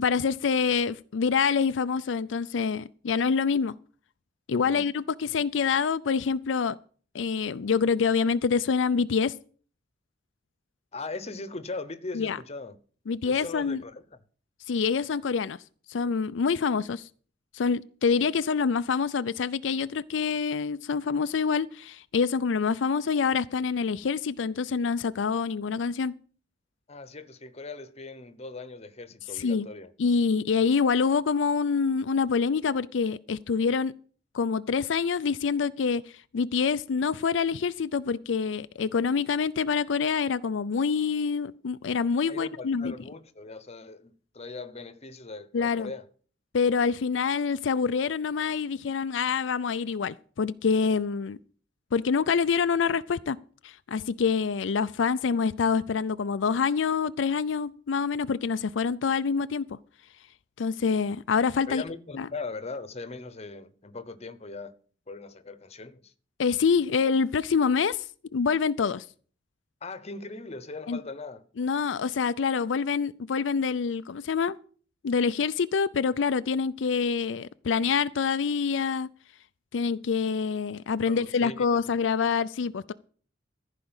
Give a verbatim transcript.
para hacerse virales y famosos, entonces ya no es lo mismo. Igual hay grupos que se han quedado, por ejemplo, eh, yo creo que obviamente te suenan B T S. Ah, ese sí he escuchado, B T S sí he Ya, escuchado. ¿Esos B T S son los de son, Corea? sí, ellos son coreanos, son muy famosos. Son, te diría que son los más famosos, a pesar de que hay otros que son famosos igual. Ellos son como los más famosos y ahora están en el ejército, entonces no han sacado ninguna canción. Ah, cierto, es que en Corea les piden dos años de ejército Sí, obligatorio. y, y ahí igual hubo como un- una polémica porque estuvieron como tres años diciendo que B T S no fuera al ejército porque económicamente para Corea era como muy, era muy Ah, iba a buenos los impactar B T S. mucho, ya, o sea, traía beneficios a, a Claro, Corea. pero al final se aburrieron nomás y dijeron, ah, vamos a ir igual, porque, mm, porque nunca les dieron una respuesta. Así que los fans hemos estado esperando como dos años, tres años más o menos, porque no se fueron todos al mismo tiempo. Entonces, ahora falta Pero ya que... mismo ah, entrada, ¿verdad? O sea, ya mismo se, en poco tiempo ya vuelven a sacar canciones. eh, sí, el próximo mes vuelven todos. Ah, qué increíble, o sea, ya no En- falta nada. No, o sea, claro, vuelven, vuelven del, ¿cómo se llama? Del ejército, pero claro, tienen que planear todavía, tienen que aprenderse las Producir. cosas, grabar, sí, pues to-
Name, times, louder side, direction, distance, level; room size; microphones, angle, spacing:
voice 1, 0.0-3.7 4.5-6.7 7.1-9.3 12.1-12.4 13.1-13.8 14.7-15.6 15.9-17.1 17.5-26.1 29.3-29.7 30.0-33.9 34.3-36.0 36.3-42.9 45.5-45.9 46.5-51.4 51.9-53.4 53.6-59.8 60.6-61.8 62.1-62.3 66.4-68.0 68.3-69.0 70.9-71.0 71.6-74.6 75.0-79.1 79.7-82.9, left 5 dB, 90° left, 0.4 m, -26 dB
voice 2, 10.9-12.8 13.2-14.0 26.9-29.9 42.3-46.1 61.7-64.7 65.1-66.1 69.8-71.4 81.1-81.9, left 3 dB, 35° left, 1.0 m, -40 dB
14.5 x 4.9 x 8.8 m
head